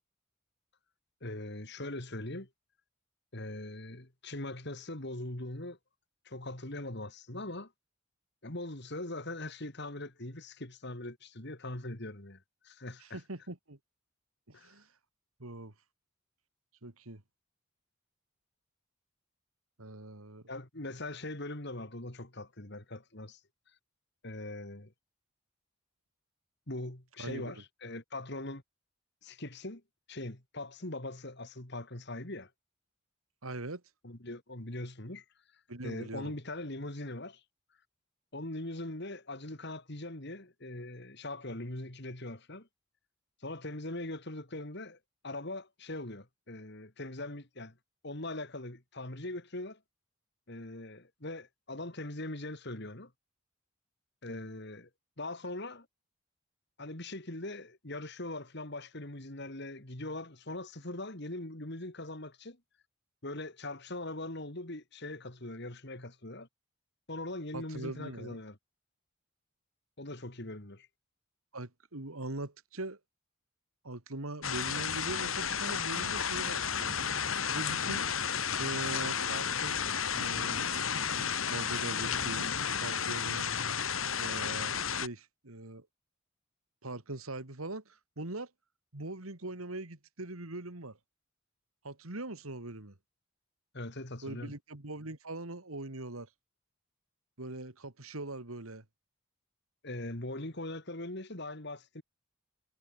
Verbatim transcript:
Ee, şöyle söyleyeyim. Ee, Çin makinesi bozulduğunu çok hatırlayamadım aslında ama ya bozulduysa zaten her şeyi tamir ettiği gibi Skips tamir etmiştir diye tahmin ediyorum yani. Of, çok iyi. Ee, Ya mesela şey bölüm de vardı. O da çok tatlıydı, belki hatırlarsın. Ee, Bu şey Hangi bölüm? var. Ee, patronun Skips'in şeyin Paps'ın babası asıl parkın sahibi ya. Aa, evet. Onu, biliyor, onu biliyorsundur. Biliyorum, Ee, onun biliyorum. bir tane limuzini var. Onun limuzininde acılı kanat diyeceğim diye e, şey yapıyor. Limuzini kirletiyor falan. Sonra temizlemeye götürdüklerinde araba şey oluyor. E, temizlenme yani onunla alakalı bir tamirciye götürüyorlar. E, Ve adam temizleyemeyeceğini söylüyor onu. E, Daha sonra hani bir şekilde yarışıyorlar falan, başka limuzinlerle gidiyorlar. Sonra sıfırdan yeni limuzin kazanmak için böyle çarpışan arabaların olduğu bir şeye katılıyor, yarışmaya katılıyorlar. Sonra oradan yeni limuzin falan Hatırladım ya. kazanıyor. O da çok iyi bölümdür. Bak, anlattıkça aklıma bölümler geliyor. Mesela bir tane bölümde şey var. Çocuklar eee artık eee kavgada geçti. Patronun eee şey eee parkın sahibi falan. Bunlar bowling oynamaya gittikleri bir bölüm var. Hatırlıyor musun o bölümü? Evet, evet, Böyle hatırlıyorum. birlikte bowling falan o- oynuyorlar. Böyle kapışıyorlar böyle. E, bowling oynadıkları bölümde işte daha yeni bahsettiğim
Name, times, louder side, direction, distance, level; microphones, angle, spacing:
voice 1, 1.2-2.5 3.3-5.8 6.2-7.7 8.4-13.2 14.5-14.7 20.5-23.4 24.2-24.9 26.7-28.6 29.2-29.8 30.1-32.5 34.0-35.2 35.8-37.4 38.3-42.7 43.4-45.0 45.2-47.7 48.0-49.8 50.5-53.1 54.2-54.9 55.2-55.9 56.8-62.6 63.2-66.5 67.1-68.6 70.0-70.9 93.7-94.5 99.8-102.0, left 2 dB, 55° left, 3.0 m, -41 dB
voice 2, 13.0-13.8 14.5-14.9 15.4-15.7 16.8-17.2 19.8-20.4 27.2-27.6 33.4-33.8 35.7-36.3 67.5-68.4 71.5-73.0 73.8-77.1 77.5-78.0 78.6-79.8 80.1-80.7 81.1-83.5 84.2-85.9 86.8-88.5 88.9-91.0 91.8-93.0 94.2-96.3 97.4-98.8, right 2 dB, 85° right, 2.5 m, -41 dB
sound 1, 74.4-85.1, left 7 dB, 75° left, 3.7 m, -32 dB
head